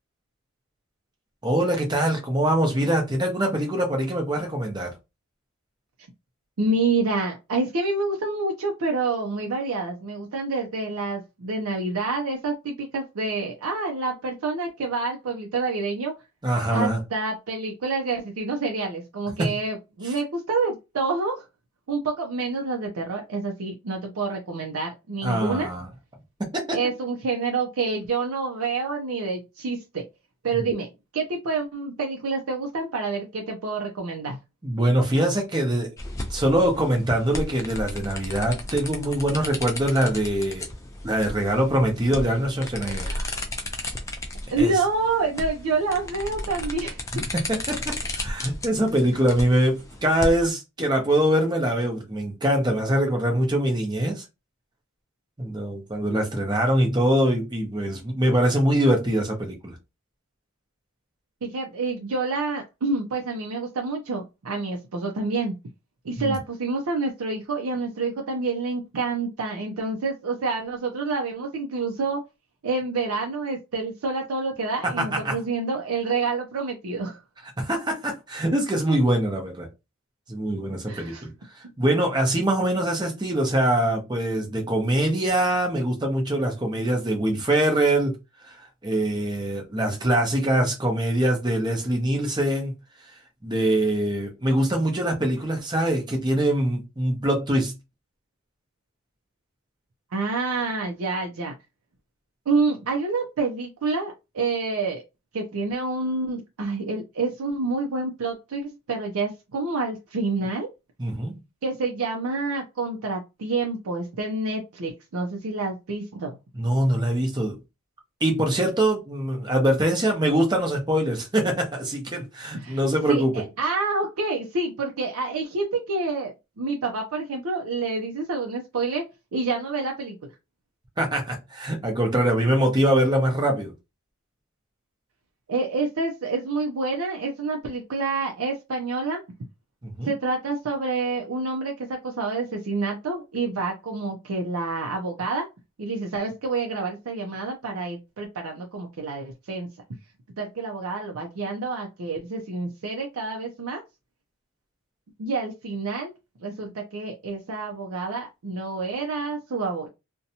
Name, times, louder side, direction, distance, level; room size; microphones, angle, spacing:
voice 1, 1.4-4.9 16.4-17.0 19.4-19.5 20.0-20.1 25.2-25.9 26.5-26.8 30.5-30.6 34.6-35.9 36.3-40.7 41.0-43.1 44.6-44.8 47.1-54.2 55.4-59.7 66.2-66.4 74.8-75.4 77.6-79.7 80.3-81.3 81.5-88.2 88.4-92.8 93.4-97.7 111.0-111.4 116.5-117.6 118.2-123.4 131.0-133.7 139.8-140.1, right 1 dB, 20° right, 0.6 m, -23 dB
voice 2, 6.6-16.1 16.7-21.5 21.9-25.7 26.7-30.0 30.4-30.9 31.1-34.4 43.0-43.3 44.5-47.0 61.4-65.6 66.0-72.2 72.6-77.2 80.9-81.3 100.1-101.5 102.5-105.0 105.3-110.7 111.6-116.4 122.5-122.8 123.1-126.3 126.6-130.2 135.5-139.2 140.0-145.5 145.8-149.7 150.4-153.8 155.2-156.1 156.4-159.9, right 3 dB, 75° right, 0.5 m, -28 dB
sound 1, 36.0-50.5, left 1 dB, 15° left, 0.3 m, -34 dB
2.6 x 2.2 x 2.7 m
head